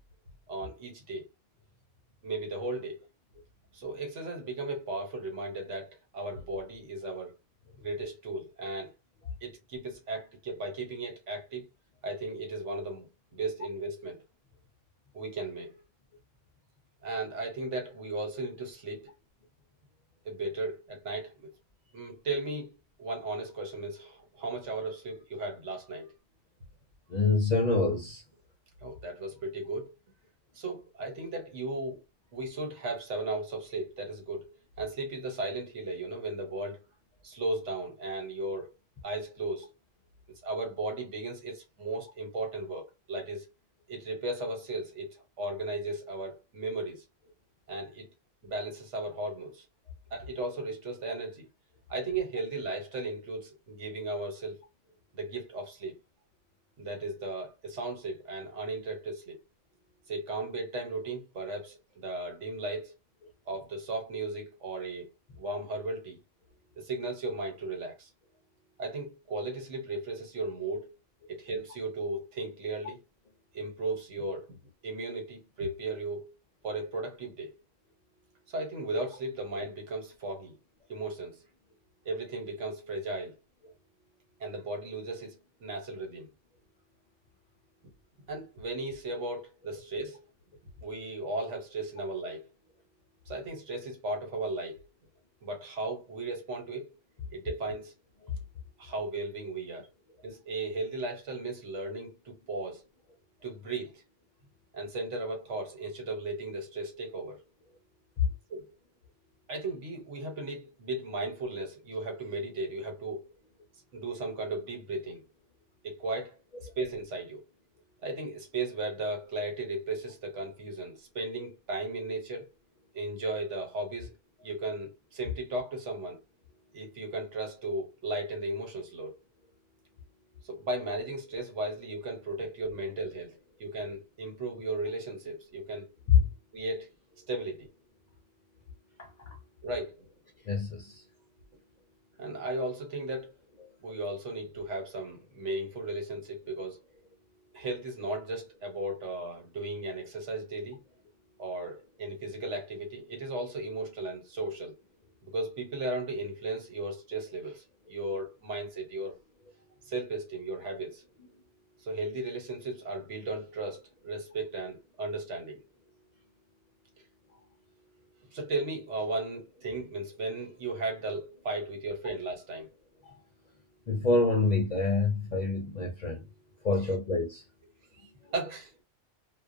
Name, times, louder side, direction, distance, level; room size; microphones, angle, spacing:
voice 1, 0.5-1.2 2.2-3.1 3.7-7.3 7.8-8.9 9.4-11.7 12.0-14.2 15.1-15.8 17.0-19.1 20.2-21.5 21.9-22.7 23.0-26.1 28.8-29.9 30.5-32.0 32.3-36.8 37.2-38.7 39.0-39.7 40.4-43.5 43.9-47.0 47.7-48.1 48.4-49.6 50.1-51.5 51.9-54.6 55.1-55.9 56.8-59.4 60.1-62.9 63.5-65.1 65.4-66.2 66.8-68.1 68.8-70.9 71.3-73.0 73.5-74.6 74.8-76.3 76.6-77.5 78.5-80.6 80.9-81.4 82.0-83.4 84.4-86.3 88.3-90.2 90.8-92.5 93.3-94.8 95.4-96.9 97.3-97.9 98.8-99.9 100.2-102.8 103.4-104.0 104.7-107.4 108.5-108.7 109.5-113.3 113.9-115.2 115.8-117.4 118.0-122.5 122.9-124.1 124.4-126.2 126.7-129.1 130.4-135.9 136.5-136.9 137.3-137.7 139.6-140.1 142.2-143.3 143.8-146.8 147.5-150.8 151.4-154.7 155.2-159.2 159.9-161.0 161.8-165.6 168.3-172.7 176.7-177.0 177.9-178.8, right 2 dB, 70° right, 1.3 m, -36 dB
voice 2, 27.1-28.2 136.1-136.2 139.0-139.4 140.4-141.0 173.1-173.2 173.9-176.3 176.6-177.4, left 4 dB, 55° left, 0.5 m, -27 dB
2.3 x 2.3 x 2.5 m
omnidirectional pair, 1.3 m